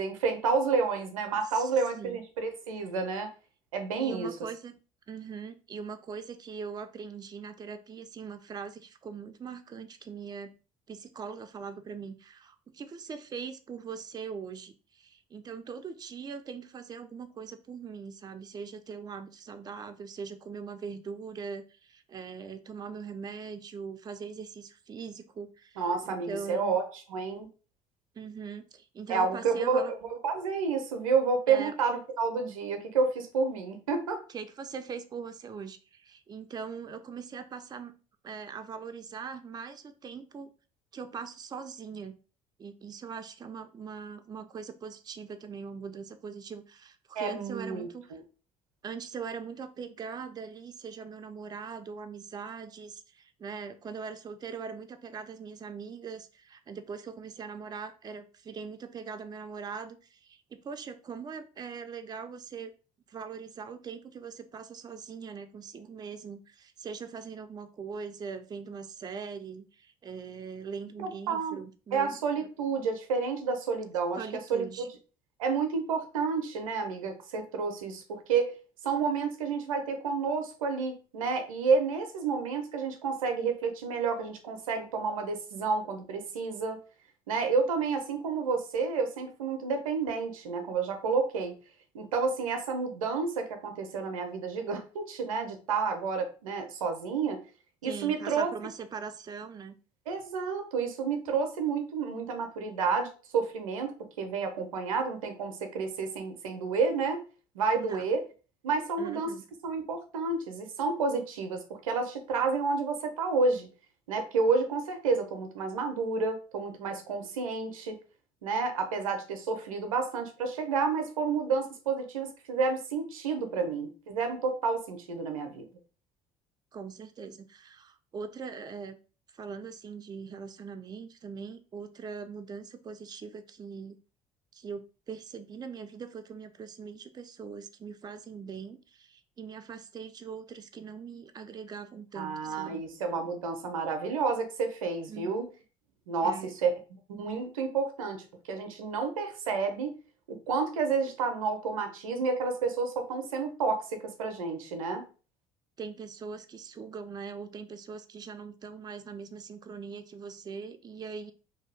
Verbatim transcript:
enfrentar os leões, né? Matar os leões que a Sim. gente precisa, né? É E bem uma isso. coisa uhum. E uma coisa que eu aprendi na terapia, assim, uma frase que ficou muito marcante, que minha psicóloga falava pra mim: "O que você fez por você hoje?". Então, todo dia eu tento fazer alguma coisa por mim, sabe? Seja ter um hábito saudável, seja comer uma verdura, eh, tomar meu remédio, fazer exercício físico. Nossa, amiga, isso é Então, ótimo, hein? uhum. É Então eu algo que eu passei vou, agora eu vou fazer isso, viu? Vou é, perguntar no final do dia o que que eu fiz por mim. o que que você fez por você hoje? Então, eu comecei a passar, eh, a valorizar mais o tempo que eu passo sozinha. E isso eu acho que é uma, uma, uma coisa positiva também, uma mudança positiva, porque É antes eu era muito, muito. antes eu era muito apegada ali, seja meu namorado ou amizades, né? Quando eu era solteira, eu era muito apegada às minhas amigas. Aí depois que eu comecei a namorar, era, virei muito apegada ao meu namorado. E, poxa, como é, é legal você valorizar o tempo que você passa sozinha, né, consigo mesmo, seja fazendo alguma coisa, vendo uma série, eh, lendo um Total. livro, É a né? solitude, é diferente da solidão. Acho que a Solitude. solitude é muito importante, né, amiga, que você trouxe isso, porque são momentos que a gente vai ter conosco ali, né? E é nesses momentos que a gente consegue refletir melhor, que a gente consegue tomar uma decisão quando precisa, né? Eu também, assim como você, eu sempre fui muito dependente, né, como eu já coloquei. Então, assim, essa mudança que aconteceu na minha vida gigante, né, de estar agora, né, sozinha, isso Sim, me passar por uma trouxe. separação, né? Exato, isso me trouxe muito, muita maturidade, sofrimento, porque vem acompanhado, não tem como você crescer sem, sem doer, né? Vai Não. doer, mas são mudanças Uhum. que são importantes e são positivas, porque elas te trazem onde você está hoje, né? Porque hoje, com certeza, eu estou muito mais madura, estou muito mais consciente, né? Apesar de ter sofrido bastante para chegar, mas foram mudanças positivas que fizeram sentido para mim, fizeram total sentido na minha vida. Com certeza. Outra, eh, falando assim de relacionamento também, outra mudança positiva que, que eu percebi na minha vida foi que eu me aproximei de pessoas que me fazem bem e me afastei de outras que não me agregavam tanto, Ah, sabe? isso é uma mudança maravilhosa que você fez, Hum, viu? Nossa, É, isso é muito importante, porque a gente não percebe o quanto que às vezes está no automatismo e aquelas pessoas só estão sendo tóxicas pra gente, né? tem pessoas que sugam, né? Ou tem pessoas que já não estão mais na mesma sincronia que você, e aí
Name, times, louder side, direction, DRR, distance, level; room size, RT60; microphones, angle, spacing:
voice 1, 0.0-3.3 3.7-4.3 25.8-26.8 27.1-27.5 29.1-34.2 47.1-48.2 71.0-71.6 71.9-74.2 74.5-74.9 75.4-78.5 78.8-86.8 87.3-91.6 91.9-97.4 97.8-98.5 100.1-107.2 107.5-108.2 108.6-109.3 109.6-113.7 114.1-118.0 118.4-125.7 142.1-145.5 146.1-146.7 147.1-150.0 150.3-155.1, right 4 dB, 90° right, 7 dB, 0.5 m, -30 dB
voice 2, 1.4-2.2 4.0-4.7 5.1-10.5 10.9-26.8 28.2-29.9 31.5-31.8 34.3-37.9 38.2-40.5 40.9-42.2 42.6-48.2 48.8-62.7 63.1-72.2 74.2-74.9 97.8-99.8 107.7-108.1 109.0-109.4 126.7-129.0 129.3-134.0 134.5-142.8 145.1-145.3 146.2-146.5 155.8-161.3, right 6 dB, 25° right, 8 dB, 0.4 m, -41 dB
2.6 x 2.2 x 3.2 m, 0.35 s
hypercardioid pair, 60°, 17 cm